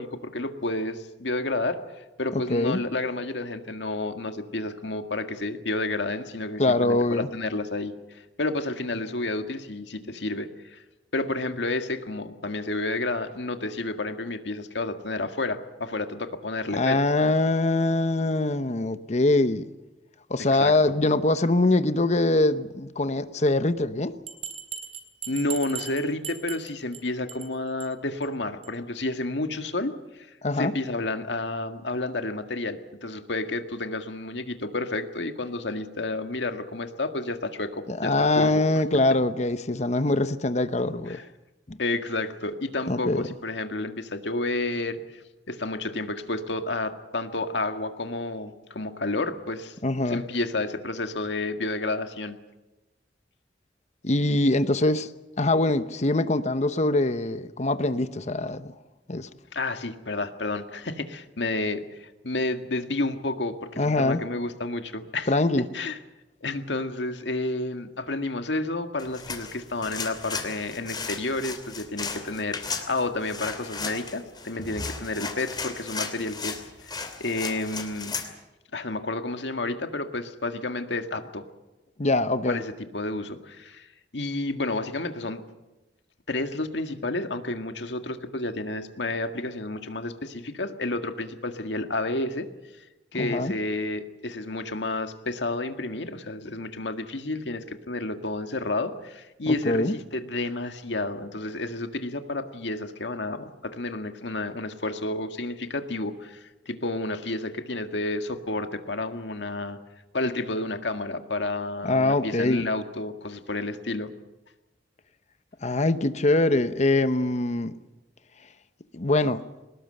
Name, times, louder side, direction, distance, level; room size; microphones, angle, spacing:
voice 1, 0.0-10.8 11.1-17.0 20.5-20.7 25.3-30.3 30.6-38.5 41.1-41.2 41.8-45.2 45.5-49.8 50.1-52.4 59.5-65.3 65.7-66.0 66.4-78.2 78.7-81.4 82.5-83.9 84.1-85.4 86.3-92.5 93.1-109.8 110.1-114.1, left 2 dB, 80° left, 1.9 m, -30 dB
voice 2, 2.5-2.8 6.6-7.3 16.7-19.7 20.3-24.1 30.4-30.7 37.9-41.2 41.7-41.8 42.9-43.3 49.8-50.2 54.0-55.1 55.4-58.7 59.1-59.3 63.8-64.2 65.3-65.6 82.0-82.6 93.2-93.5 99.5-99.9 111.8-112.6 115.6-117.7 118.9-119.4, left 2 dB, 40° left, 0.9 m, -23 dB
Bell, 24.3-27.0 27.3-27.5 27.8-27.9 28.2-28.3 28.6-28.7, right 8 dB, 35° right, 3.0 m, -37 dB
sound 1, 69.0-78.3, left 4 dB, 25° left, 2.7 m, -35 dB
23.0 x 19.5 x 7.8 m
head